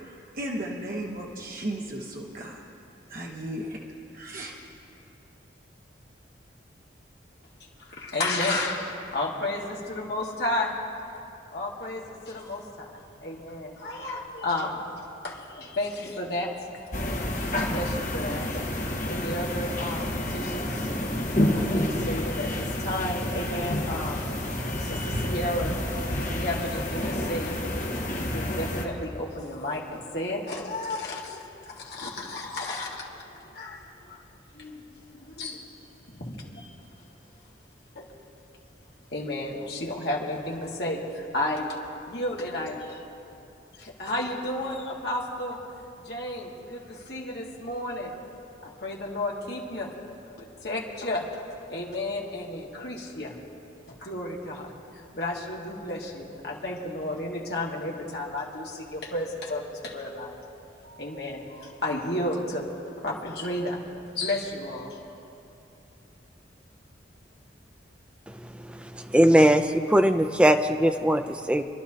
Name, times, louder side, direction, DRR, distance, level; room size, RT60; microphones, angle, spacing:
voice 1, 0.4-2.6 3.1-3.8 4.1-4.5, right 1 dB, 45° right, -2 dB, 1.1 m, -34 dB
voice 2, 7.8-10.7 11.5-14.9 15.2-16.5 17.5-18.5 19.0-20.9 21.5-24.2 24.8-25.8 26.2-34.2 34.5-34.8 35.1-35.7 36.1-36.7 37.9-38.1 39.1-41.8 42.1-43.0 43.8-45.6 46.0-48.1 48.6-49.9 50.4-51.2 51.7-53.3 53.9-60.4 60.8-62.6 63.0-63.8 64.1-65.0, left 1 dB, 60° left, -3 dB, 1.8 m, -32 dB
sound 1, 16.9-28.8, left 1 dB, 40° left, 1.3 m, -29 dB
voice 3, 68.3-71.6, equal, 5° right, 7 dB, 0.4 m, -21 dB
27.0 x 11.5 x 2.8 m, 2.7 s
head